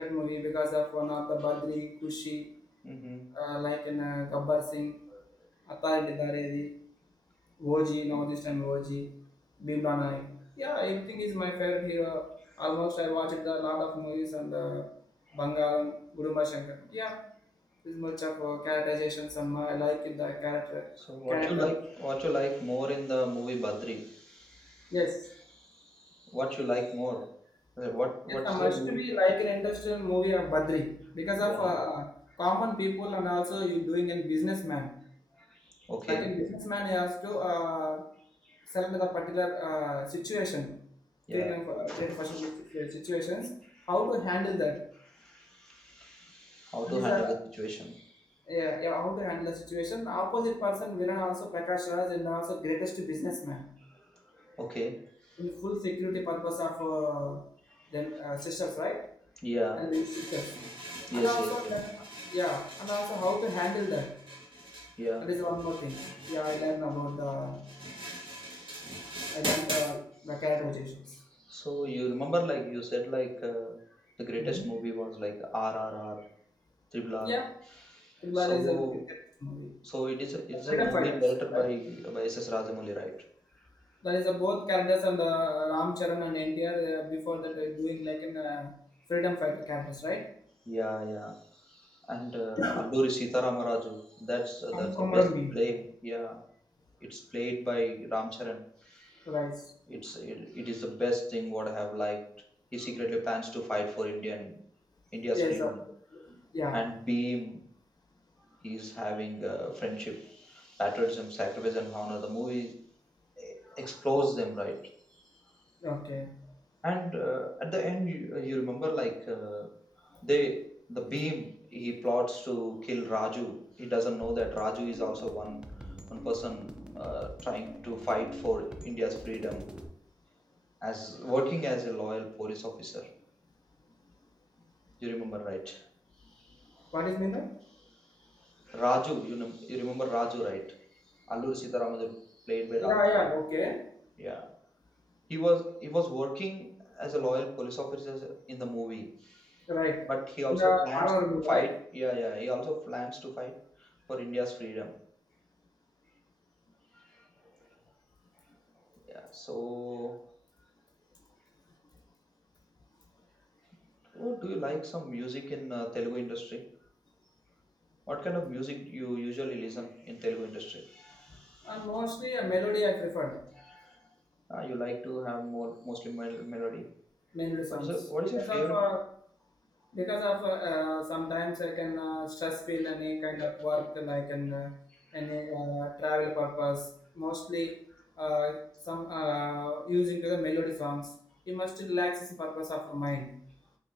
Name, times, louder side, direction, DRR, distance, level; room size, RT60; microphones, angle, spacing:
voice 1, 0.0-2.5 3.3-5.0 5.7-6.7 7.6-9.1 9.6-12.3 12.6-14.9 15.3-17.2 17.8-20.9 21.3-21.7 24.9-25.2 28.3-32.0 32.4-34.9 36.1-38.1 38.7-40.7 41.3-43.6 43.9-44.8 46.9-47.3 48.5-53.7 55.4-57.4 57.9-59.0 59.8-60.5 61.1-61.9 62.3-64.1 65.2-67.7 69.3-71.2 74.4-74.6 77.2-77.5 78.2-79.0 79.4-79.7 80.5-81.2 81.5-81.7 84.0-88.7 89.1-90.2 92.6-92.8 94.7-95.5 99.3-99.7 105.3-105.7 106.1-106.8 115.8-116.3 136.9-137.5 142.8-143.8 149.7-150.1 150.5-151.7 171.6-173.4 177.3-177.9 178.4-179.0 179.9-184.7 185.1-186.9 187.2-187.8 188.2-188.6 188.9-191.1 191.5-193.3, left 2 dB, 50° left, 2 dB, 0.6 m, -31 dB
voice 2, 2.8-3.3 5.1-5.2 8.1-8.2 21.1-24.9 25.5-27.3 27.8-29.0 31.4-31.7 35.5-36.2 38.5-38.8 41.3-41.5 41.9-42.5 45.2-48.1 54.4-55.0 55.3-55.4 59.4-59.9 61.1-61.7 65.0-65.3 67.7-69.5 71.4-73.8 74.2-76.3 76.9-77.4 77.9-79.0 79.8-83.1 90.7-91.4 91.6-95.2 95.5-96.4 97.0-99.4 99.9-102.2 102.7-104.5 105.1-105.8 106.7-107.6 108.6-112.7 113.4-114.8 116.8-119.7 120.2-120.6 120.9-125.7 126.1-129.6 130.8-133.1 135.0-135.8 136.8-136.9 138.7-140.7 141.3-142.2 142.5-143.0 144.2-144.5 145.3-149.5 150.1-151.1 151.5-151.7 151.9-153.5 153.8-154.9 157.1-157.2 159.1-160.1 164.1-166.6 168.1-171.9 173.7-174.0 174.5-176.8 177.7-178.7 185.1-185.4, equal, 10° left, 0 dB, 1.3 m, -34 dB
sound 1, 59.9-69.9, right 1 dB, 80° right, 1.2 m, -41 dB
sound 2, 124.2-129.9, equal, 10° right, 0.6 m, -45 dB
4.8 x 2.8 x 2.6 m, 0.63 s
cardioid pair, 45°, 8 cm